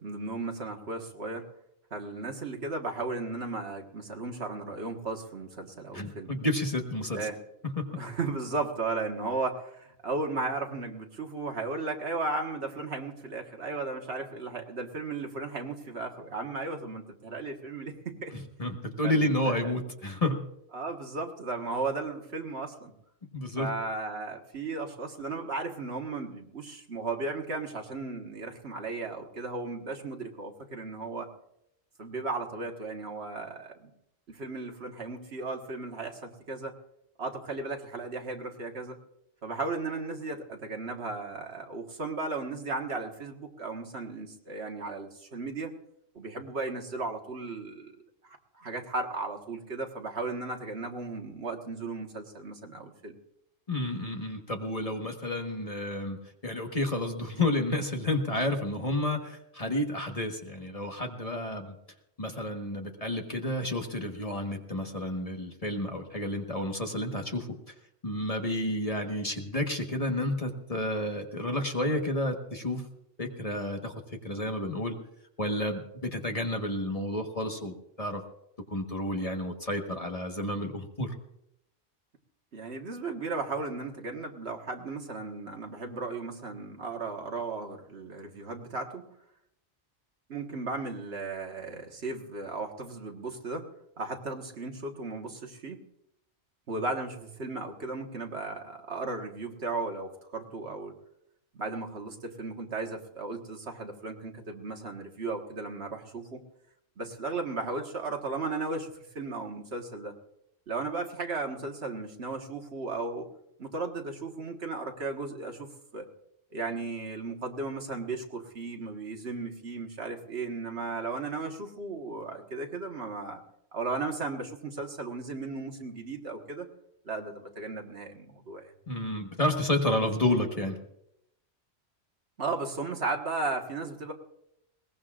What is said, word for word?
من ضمنهم مثلًا أخويا الصغير، فالناس اللي كده باحاول إن أنا ما ما اسألهمش عن رأيهم خالص في المسلسل أو ما الفيلم. تجيبش سيرة المسلسل. آآ بالضبط آه، لإن هو أول ما هيعرف إنك بتشوفه هيقول لك: "أيوه يا عم ده فلان هيموت في الآخر، أيوه ده مش عارف إيه اللي ح ده الفيلم اللي فلان هيموت فيه في آخره." يا عم أيوه، طب ما أنت بتحرق لي الفيلم ليه؟ أنت بتقول لي ليه إن فال هو هيموت؟ آه بالضبط، طب ما هو ده الفيلم أصلًا. بالضبط. ففي أشخاص اللي أنا بابقى عارف إن هم ما بيبقوش ما هو بيعمل كده مش عشان يرخّم عليّا أو كده، هو ما بيبقاش مُدرك، هو فاكر إن هو فبيبقى على طبيعته يعني، هو الفيلم اللي فلان هيموت فيه، آه الفيلم اللي هيحصل فيه كذا، آه طب خلّي بالك الحلقة دي هيجرى فيها كذا، فباحاول إن أنا الناس ديّة أتجنّبها، وخصوصًا بقى لو الناس دي عندي على الفيسبوك أو مثلًا الإنست يعني على السوشيال ميديا، وبيحبّوا بقى ينزّلوا على طول ح حاجات حَرْق على طول كده، فباحاول إن أنا أتجنّبهم وقت نزول المسلسل مثلًا أو الفيلم. إمم، إمم، إمم. طب ولو مثلًا آمم، يعني أوكي خلاص دول الناس اللي أنت عارف إن هم حريقة أحداث، يعني لو حد بقى مثلًا بتقلِّب كده شُفت review على النت مثلًا للفيلم أو الحاجة اللي أنت أو المسلسل اللي أنت هتشوفه، ما بي يعني يشدّكش كده إن أنت ت تقرا لك شوية كده تشوف فكرة تاخد فكرة زي ما بنقول، والّا بتتجنب الموضوع خالص وبتعرف تكنترول يعني وتسيطر على زمام الأمور؟ يعني بنسبة كبيرة باحاول إن أنا أتجنب لو حد مثلًا أنا باحب رأيه مثلًا أقرا أقرا الريفيوهات بتاعته، ممكن باعمل save أو أحتفظ بالبوست ده، أو حتى آخده screenshot وما أبُصّش فيه، وبعد ما أشوف الفيلم أو كده ممكن أبقى أقرا الreview بتاعه لو افتكرته أو بعد ما خلّصت الفيلم كنت عايز أف قُلت صح ده فلان كان كاتب مثلًا review أو كده لمّا أروح أشوفه، بس في الأغلب ما باحاولش أقرا طالما أنا ناوي أشوف الفيلم أو المسلسل ده. لو أنا بقى في حاجة مسلسل مش ناوي أشوفه أو متردد أشوفه، ممكن أقرا كده جزء أشوف يعني المقدمة مثلًا بيشكر فيه، ما بيذم فيه، مش عارف إيه، إنما لو أنا ناوي أشوفه كده، كده ما ما أو لو أنا مثلًا باشوف مسلسل ونزل منه موسم جديد أو كده، لأ ده ده باتجنب نهائي الموضوع يعني. إمم، بتعرف تسيطر على فضولك يعني. آه، بس هم ساعات بقى في ناس بتبقى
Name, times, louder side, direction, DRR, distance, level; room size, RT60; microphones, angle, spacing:
voice 1, 0.0-1.5 1.9-6.3 7.1-7.4 7.9-18.3 19.0-19.7 20.7-22.9 23.6-31.3 32.0-33.9 34.3-36.8 37.2-39.0 39.4-45.7 46.2-47.9 48.2-53.2 82.5-89.1 90.3-93.7 94.0-95.8 96.7-101.0 101.5-106.4 107.0-110.2 110.7-113.3 113.6-116.1 116.5-123.4 123.7-126.7 127.1-128.7 132.4-134.1, right 3 dB, 65° right, 3 dB, 1.7 m, -35 dB
voice 2, 5.9-7.3 7.6-7.9 18.3-20.4 23.3-23.7 53.7-56.2 56.4-61.7 62.2-67.5 68.0-72.8 73.2-73.9 74.2-75.0 75.4-78.2 78.7-81.1 128.9-130.8, left 1 dB, 30° left, 3 dB, 1.5 m, -30 dB
21.5 x 19.0 x 2.5 m, 0.79 s
omnidirectional pair, 1.2 m